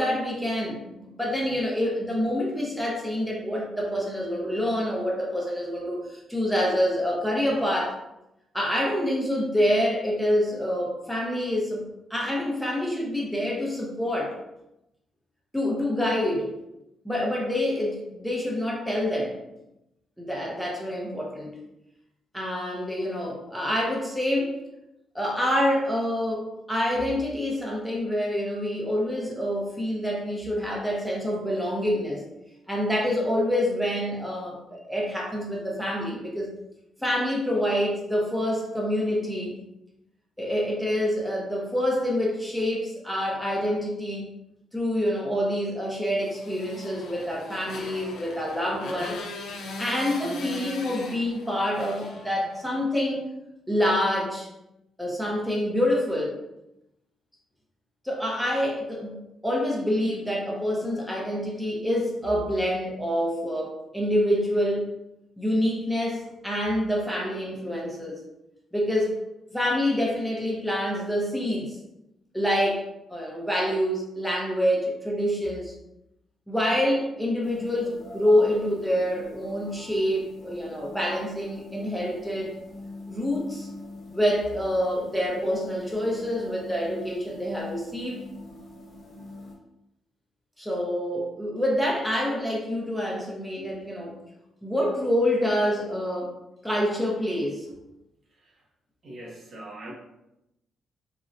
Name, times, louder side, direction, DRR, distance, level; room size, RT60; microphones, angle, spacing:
voice 1, 0.0-8.0 8.5-11.8 12.1-14.4 15.5-16.5 17.0-19.4 20.2-21.5 22.3-24.6 25.1-32.2 32.7-36.5 37.0-39.5 40.4-44.3 44.7-49.2 49.8-53.2 53.7-54.5 55.0-56.4 58.0-59.2 59.4-64.9 65.4-68.2 68.7-69.1 69.5-71.8 72.3-75.7 76.5-82.5 83.1-83.7 84.1-88.2 90.6-94.2 94.6-96.3 96.6-97.7, equal, ahead, -3 dB, 0.6 m, -27 dB
Motorcycle, 46.2-52.9, left 3 dB, 65° left, 0.4 m, -40 dB
sound 1, 77.4-89.5, left 1 dB, 35° left, 1.0 m, -43 dB
voice 2, 99.0-99.9, right 1 dB, 45° right, -1 dB, 0.6 m, -41 dB
3.7 x 2.0 x 2.5 m, 0.89 s
cardioid pair, 140°, 0 cm